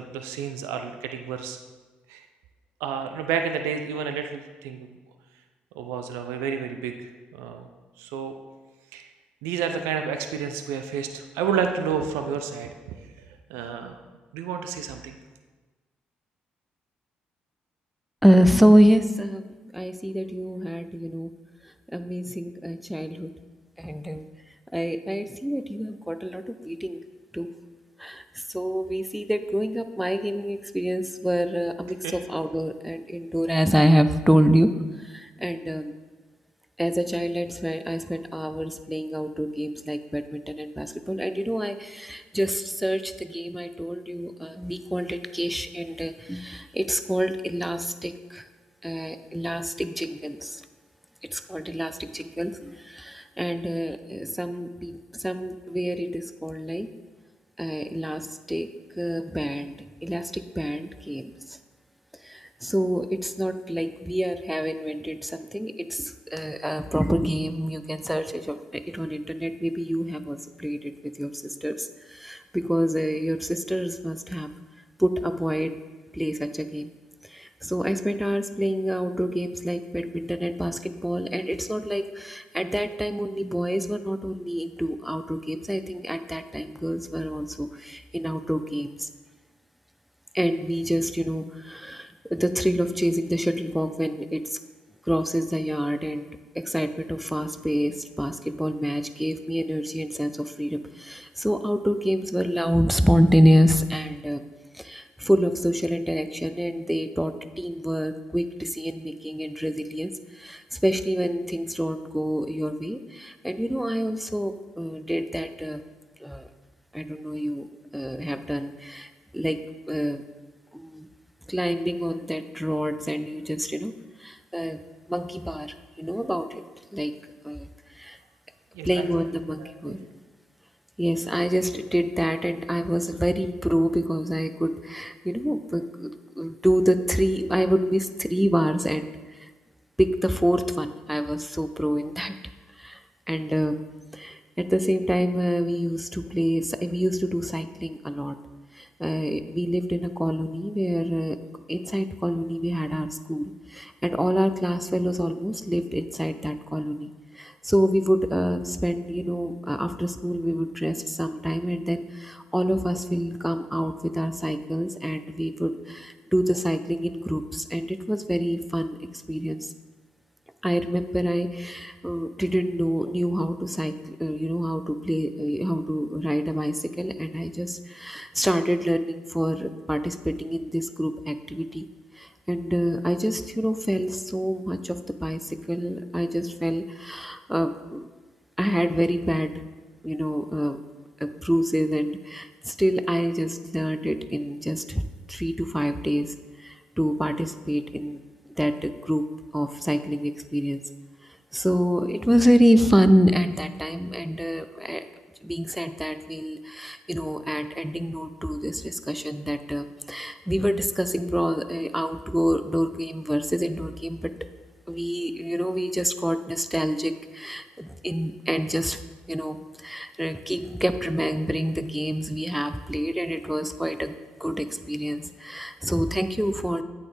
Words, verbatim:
the scenes are getting worse. Uh, no, back in the days, even a little thing was uh, very very big. Uh, so these are the kind of experience we have faced. I would like to know from your side. Uh, do you want to say something? Uh, so yes, uh, I see that you had, you know, amazing uh, childhood, and uh, I I see that you have got a lot of beating too. So we see that growing up, my gaming experience were uh, a mix of Okay. outdoor and indoor, as I have told you, and um, as a child, I spent, I spent hours playing outdoor games like badminton and basketball. And you know, I just searched the game I told you. Uh, we called it Kish, and uh, it's called Elastic, uh, Elastic Jingles. It's called Elastic Jingles, and uh, some peop- somewhere it is called like uh, Elastic uh, Band, Elastic Band Games. So it's not like we are have invented something. It's uh, a proper game. You can search it on, it on internet. Maybe you have also played it with your sisters, because uh, your sisters must have put a boy play such a game. So I spent hours playing outdoor games like badminton and basketball, and it's not like at that time only boys were not only into outdoor games. I think at that time girls were also in outdoor games, and we just you know the thrill of chasing the shuttlecock when it crosses the yard and excitement of fast-paced basketball match gave me energy and sense of freedom. So outdoor games were loud, spontaneous, and uh, full of social interaction, and they taught teamwork, quick decision making, and resilience, especially when things don't go your way. And you know, I also uh, did that. Uh, uh, I don't know you uh, have done like uh, climbing on that rods, and you just you know uh, monkey bar. You know about it, like uh, Yes, I playing on the think. monkey bar. Yes, I just did that, and I was very pro because I could, you know, b- do the three. I would miss three bars and pick the fourth one. I was so pro in that, and uh, at the same time, uh, we used to play. We used to do cycling a lot. Uh, we lived in a colony where uh, inside colony we had our school, and all our class fellows almost lived inside that colony. So we would uh, spend, you know, uh, after school we would rest some time, and then all of us will come out with our cycles, and we would do the cycling in groups, and it was very fun experience. I remember I uh, didn't know knew how to cycle, uh, you know how to play, uh, how to ride a bicycle, and I just started learning for participating in this group activity. And uh, I just you know fell so much of the bicycle. I just fell. Uh, I had very bad, you know, uh, uh, bruises, and still I just learned it in just three to five days to participate in that group of cycling experience. So it was very fun at that time. And uh, uh, being said that, we'll, you know, add ending note to this discussion that uh, we were discussing pro- uh, outdoor door game versus indoor game, but we, you know, we just got nostalgic in and just, you know, uh, keep, kept remembering the games we have played, and it was quite a good experience. So thank you for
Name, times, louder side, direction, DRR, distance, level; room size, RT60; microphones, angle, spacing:
voice 1, 0.0-1.6 2.1-2.2 2.8-5.0 5.8-7.7 8.0-8.3 8.9-9.1 9.4-12.7 13.5-13.9 14.3-15.2 32.0-32.1 128.7-129.1 129.6-129.9, right 7 dB, 80° right, 7 dB, 0.3 m, -30 dB
voice 2, 18.2-19.5 19.7-21.3 21.9-23.3 23.8-24.3 24.7-27.0 27.3-27.5 28.0-28.2 28.5-34.7 35.0-35.9 36.8-48.5 48.8-50.6 51.3-56.9 57.6-58.7 59.0-61.3 62.2-70.9 71.2-74.5 75.0-75.8 76.1-76.9 77.3-89.1 90.3-94.6 95.1-96.3 96.6-104.4 104.7-115.8 116.2-116.5 116.9-117.7 117.9-119.1 119.3-119.6 119.9-120.2 120.7-121.1 121.5-123.9 124.2-124.8 125.1-126.6 126.9-127.1 127.4-127.7 128.0-128.2 128.8-130.0 131.0-139.1 140.0-142.4 142.8-143.0 143.3-143.8 144.1-148.4 148.8-151.4 151.7-157.1 157.4-169.0 169.3-169.7 170.6-181.8 182.2-188.1 188.6-189.6 190.0-190.8 191.2-196.3 196.6-198.2 198.6-199.2 199.5-200.8 201.5-205.1 205.4-214.3 214.9-219.0 219.3-224.1 224.4-226.8, equal, ahead, 10 dB, 0.4 m, -26 dB
8.5 x 4.0 x 3.2 m, 1.3 s
hypercardioid pair, 45°, 4 cm